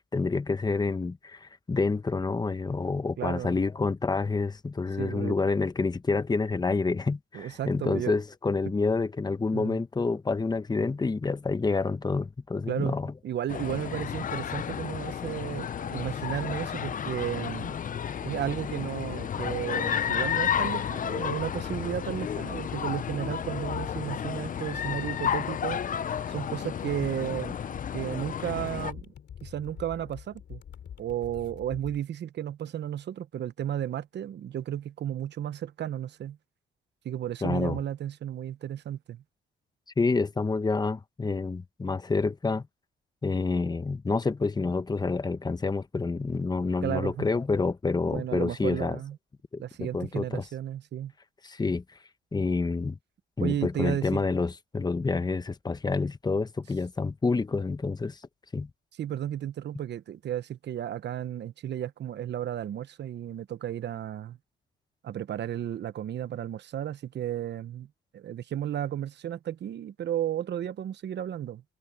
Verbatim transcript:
tendría que ser en dentro, ¿no? Eh, o, o para Claro, salir con trajes, entonces sí, es un lugar en el que ni siquiera tienes el aire. exacto. Yo, Entonces, con el miedo de que en algún mm, momento pase un accidente y hasta ahí llegaron todos. Entonces, claro, no. igual, igual me parecía interesante como ese, imaginarme eso porque es algo que no, que igual no es tan lejano, no es una posibilidad tan lejana, porque por lo general cuando uno se imagina estos escenarios hipotéticos son cosas que, que nunca, quizás nunca van a pasar, po. O, o es muy difícil que nos pasen a nosotros, pero el tema de Marte yo creo que es como mucho más cercano, no sé. Así que por eso me llamó Claro, la atención, muy interesante. sí, estamos ya eh, más cerca. Eh, no sé pues si nosotros al- alcancemos, pero no, no, no Claro, lo creo, pero, pero, bueno, a lo pero sí, mejor o sea, s- ya las de siguientes pronto otras, generaciones, sí. sí. Y, y, Oye, pues te con iba a el tema decir, de los, de los viajes espaciales y todo esto que ya están públicos, entonces sí. sí, perdón que te interrumpa, que te, te iba a decir que ya acá en, en Chile ya es como es la hora de almuerzo y me toca ir a, a preparar el- la comida para almorzar, así que eh, dejemos la conversación hasta aquí, pero otro día podemos seguir hablando.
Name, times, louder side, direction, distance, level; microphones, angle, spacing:
voice 1, 0.1-13.1 37.4-37.8 40.0-42.6 43.2-49.0 49.5-50.4 51.4-51.8 52.3-53.0 53.4-58.2 58.5-58.7, left 4 dB, 20° left, 1.0 m, -28 dB
voice 2, 3.2-3.6 5.0-5.4 7.3-8.1 9.5-9.8 12.7-12.9 13.2-17.7 18.2-25.8 26.3-29.1 29.4-30.6 31.0-36.4 37.0-39.2 46.8-47.3 48.1-49.2 49.6-51.1 53.4-54.2 59.0-64.4 65.0-67.9 68.1-71.6, right 11 dB, 60° right, 1.0 m, -33 dB
sound 1, 13.5-28.9, left 8 dB, 45° left, 0.7 m, -32 dB
sound 2, 27.0-32.0, left 8 dB, 60° left, 3.1 m, -45 dB
cardioid pair, 90°, 20 cm